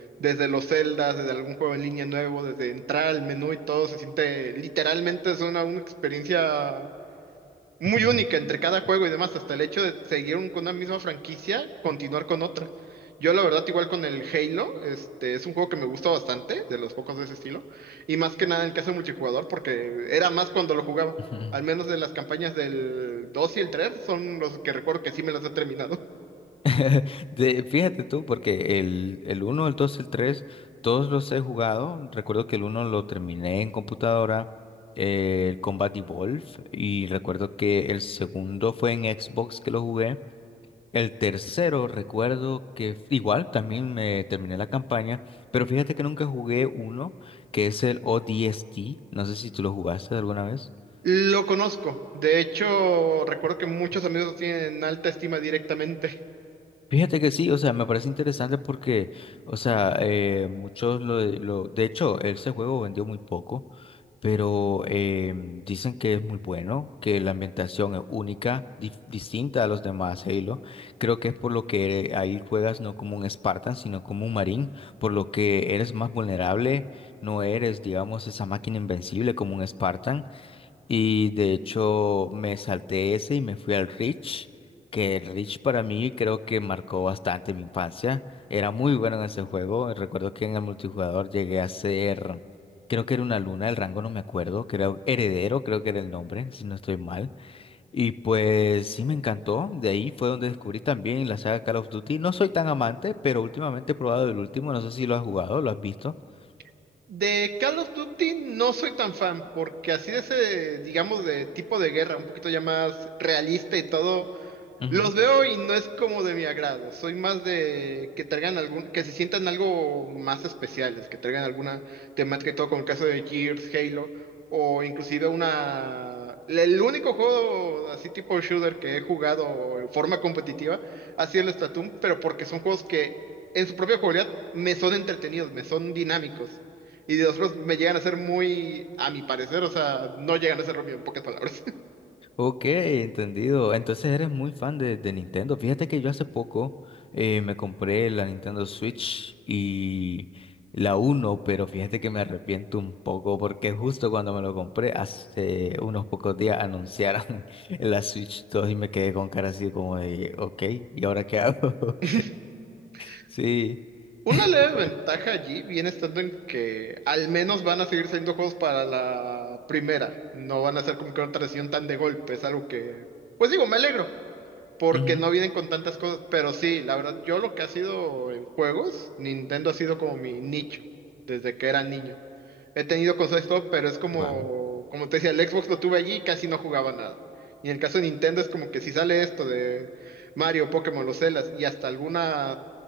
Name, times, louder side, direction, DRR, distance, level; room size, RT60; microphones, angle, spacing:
voice 1, 0.2-6.9 7.8-12.7 13.2-21.1 21.5-26.0 51.0-56.2 107.1-114.5 114.9-124.1 124.5-133.1 133.5-134.3 134.5-136.5 137.1-141.6 162.0-162.3 162.9-163.2 164.3-173.0 173.4-174.1 174.8-180.6 181.3-182.1 182.8-187.1 187.6-192.6, right 7 dB, 90° right, 12 dB, 0.8 m, -26 dB
voice 2, 26.6-34.5 35.0-40.2 40.9-45.2 45.5-50.7 56.9-80.6 80.9-84.5 84.9-88.2 88.5-92.4 92.9-106.1 114.8-115.1 142.4-162.2 163.0-163.8 164.3-164.5 174.9-175.2 184.2-184.4, left 6 dB, 35° left, 15 dB, 0.3 m, -27 dB
28.0 x 15.0 x 6.4 m, 2.9 s
wide cardioid pair, 165°, 16 cm